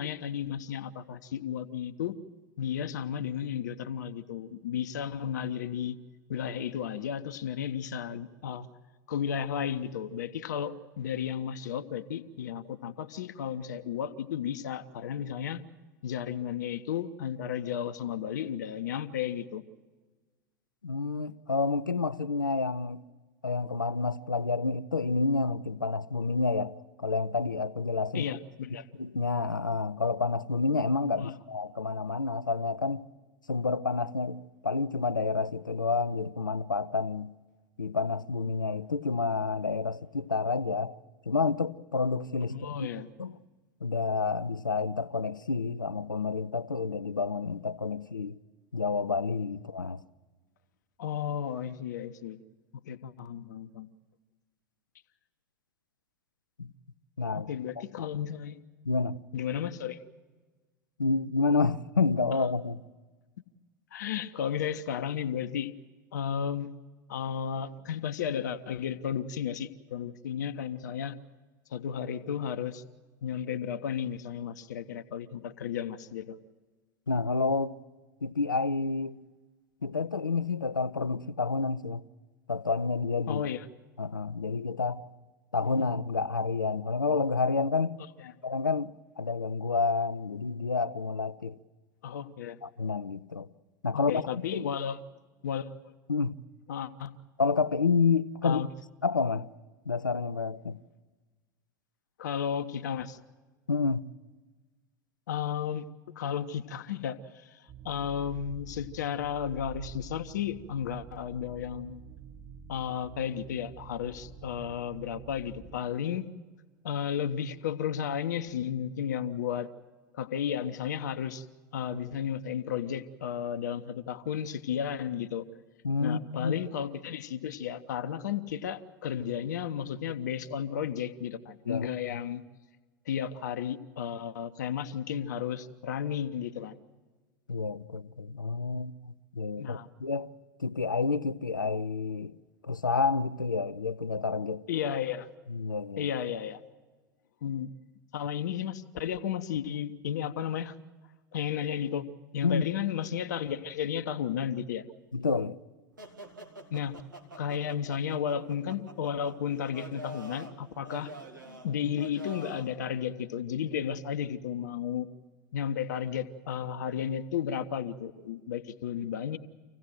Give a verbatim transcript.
Tanya tadi Masnya, apakah si uapnya itu dia sama dengan yang geothermal gitu, bisa mengalir di wilayah itu aja atau sebenarnya bisa uh, ke wilayah lain gitu. Berarti kalau dari yang Mas jawab, berarti yang aku tangkap sih kalau misalnya uap itu bisa, karena misalnya jaringannya itu antara Jawa sama Bali udah nyampe gitu. Hmm, uh, mungkin maksudnya yang yang kemarin Mas pelajarin itu ininya mungkin panas buminya ya. Kalau yang tadi aku jelasin, iya, benar. Uh, kalau panas buminya emang nggak oh. bisa kemana-mana, soalnya kan sumber panasnya paling cuma daerah situ doang. Jadi pemanfaatan di panas buminya itu cuma daerah sekitar aja. Cuma untuk produksi listrik oh, iya. itu udah bisa interkoneksi sama pemerintah tuh, udah dibangun interkoneksi Jawa Bali gitu Mas. Oh, iya iya. Oke, paham paham. paham. Nah, oke, berarti kalau misalnya gimana? Gimana Mas? Sorry. Gimana Mas? Enggak apa-apa. Kalau misalnya sekarang nih berarti um, uh, kan pasti ada target produksi nggak sih? Produksinya kayak misalnya satu hari itu harus nyampe berapa nih misalnya Mas, kira-kira kalau di tempat kerja Mas gitu. Nah, kalau K P I kita itu ini sih total produksi tahunan sih. Satuannya dia. Oh iya. Uh-huh. Jadi kita tahunan, nggak harian. Kalau kalau lebih harian kan okay. kadang kan ada gangguan, jadi dia akumulatif. Oh, oke. Okay. Tahunan gitu. Nah kalau okay, tapi walau walau hmm. uh, kalau K P I uh, apa man dasarnya berarti? Kalau kita Mas, hmm. um, kalau kita ya um, secara garis besar sih enggak ada yang Uh, kayak gitu ya, harus uh, berapa gitu, paling uh, lebih ke perusahaannya sih mungkin yang buat K P I ya, misalnya harus uh, bisa nyelesain project uh, dalam satu tahun sekian gitu. hmm. Nah paling kalau kita di situ sih ya, karena kan kita kerjanya maksudnya based on project gitu kan, yeah. enggak yang tiap hari uh, kayak Mas mungkin harus running gitu kan. Iya yeah, betul. Oh ya, nah, ya K P I-nya K P I perusahaan gitu ya, dia punya target. Iya iya iya iya iya, iya. Hmm, sama ini sih Mas, tadi aku masih ini apa namanya pengen nanya gitu, yang hmm. tadi kan Masnya target kerjanya tahunan gitu ya. Betul. Nah kayak misalnya walaupun kan walaupun targetnya tahunan, apakah daily itu nggak ada target gitu, jadi bebas aja gitu mau nyampe target uh, hariannya itu berapa gitu, baik itu lebih banyak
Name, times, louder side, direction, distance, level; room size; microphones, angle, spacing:
voice 1, 0.0-2.2 2.6-6.0 6.3-8.7 9.1-15.6 16.0-19.6 28.1-28.9 31.2-31.4 42.5-43.1 51.0-52.4 52.9-53.9 57.3-58.6 59.3-60.0 63.9-65.7 66.1-66.7 67.1-71.2 71.7-72.8 73.2-76.4 83.3-83.7 85.6-85.8 88.2-88.3 92.0-92.6 93.9-95.0 95.4-95.8 96.7-97.2 98.4-98.7 102.2-103.2 105.3-105.9 106.1-112.0 112.7-116.3 116.8-119.7 120.1-121.5 121.7-125.5 126.0-132.4 133.1-136.8 139.6-139.9 144.7-145.3 146.0-146.6 147.4-147.7 148.1-150.8 151.3-154.8 156.7-156.9 157.4-161.1 161.6-165.1 165.5-169.4, left 8 dB, 65° left, 0.9 m, -33 dB
voice 2, 20.8-23.0 23.4-28.3 29.0-33.0 33.5-37.3 37.8-41.0 41.3-42.7 43.2-43.3 43.8-48.3 48.7-50.0 56.6-56.7 57.2-57.5 58.9-59.2 61.0-62.8 77.1-77.8 78.2-79.2 79.8-82.0 82.5-83.4 84.0-85.1 85.5-87.9 88.4-91.6 92.6-93.5 93.8-94.2 94.5-94.6 96.1-96.4 97.4-98.6 99.0-99.5 99.9-100.8 103.7-104.1 125.8-126.5 131.7-131.9 137.5-140.3 140.6-142.4 142.6-144.7 145.5-146.1 152.4-152.6 155.1-155.6, left 4 dB, 80° left, 0.6 m, -29 dB
sound 1, 107.7-115.8, right 6 dB, 35° right, 5.1 m, -47 dB
sound 2, 156.0-162.8, right 1 dB, 80° right, 2.4 m, -47 dB
26.0 x 16.5 x 7.8 m
figure-of-eight pair, 85°, 10 cm